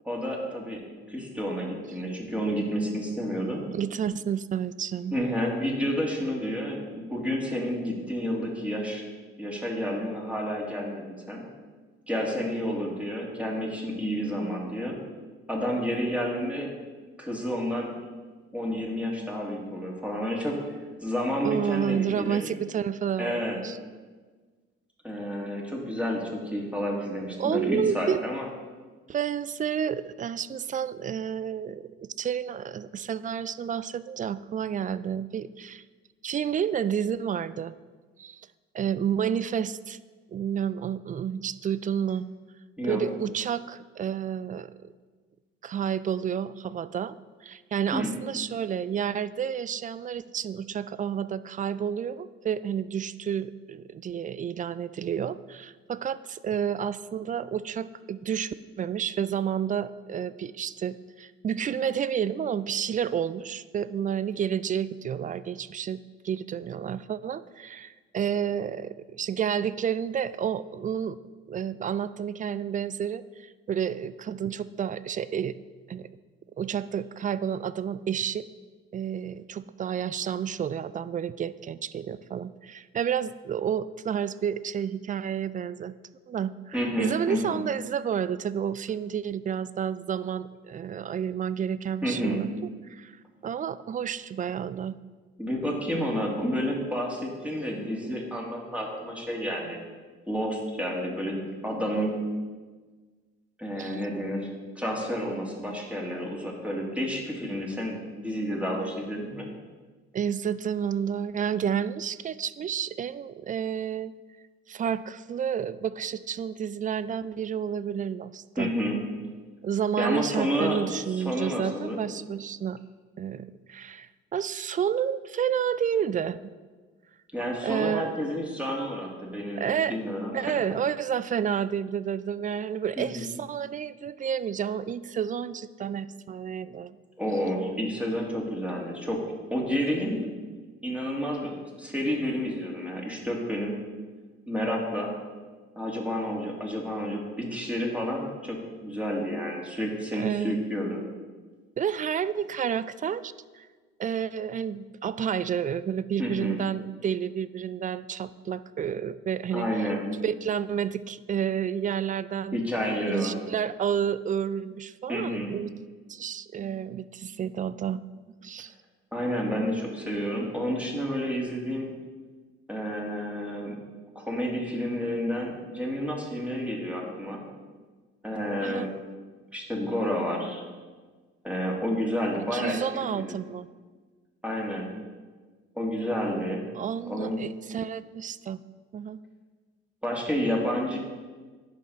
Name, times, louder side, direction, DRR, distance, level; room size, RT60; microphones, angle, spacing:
voice 1, 0.0-0.8 1.1-3.6 5.1-9.1 9.4-11.4 12.1-14.9 15.5-16.7 17.2-17.9 18.5-22.5 23.2-23.6 25.0-28.5 42.8-43.0 47.9-48.1 86.7-87.6 92.0-92.4 95.4-99.8 100.3-102.2 103.6-104.5 104.8-109.5 118.6-119.0 120.0-120.8 121.1-122.0 127.3-130.6 133.0-133.3 137.2-139.2 139.5-140.2 140.8-143.7 144.5-145.1 145.8-151.0 156.2-156.6 159.5-160.0 162.5-163.4 165.1-165.5 169.1-171.9 172.7-173.8 174.1-177.4 178.2-178.9 179.5-180.6 181.4-183.4 184.4-184.9 185.7-186.7 187.1-187.4 190.0-191.0, equal, 5° right, -2 dB, 2.4 m, -30 dB
voice 2, 3.7-5.2 21.4-23.8 27.4-28.3 29.1-35.8 36.2-37.7 38.2-38.5 38.7-40.0 40.3-42.3 42.8-44.7 45.6-47.1 47.4-71.2 71.5-75.6 75.9-76.1 76.6-78.4 78.9-85.9 86.3-92.6 92.9-93.1 93.4-94.9 103.8-104.0 110.1-114.1 114.7-118.7 119.6-122.8 123.2-126.5 127.6-128.1 129.6-130.0 130.3-137.0 150.1-150.6 151.8-153.7 154.0-159.9 160.2-162.6 163.1-165.7 166.1-168.0 168.4-168.7 178.6-178.9 182.5-183.7 186.7-188.6 188.9-189.2, right 8 dB, 25° right, 16 dB, 0.3 m, -30 dB
10.5 x 6.1 x 4.0 m, 1.4 s
hypercardioid pair, 50°, 33 cm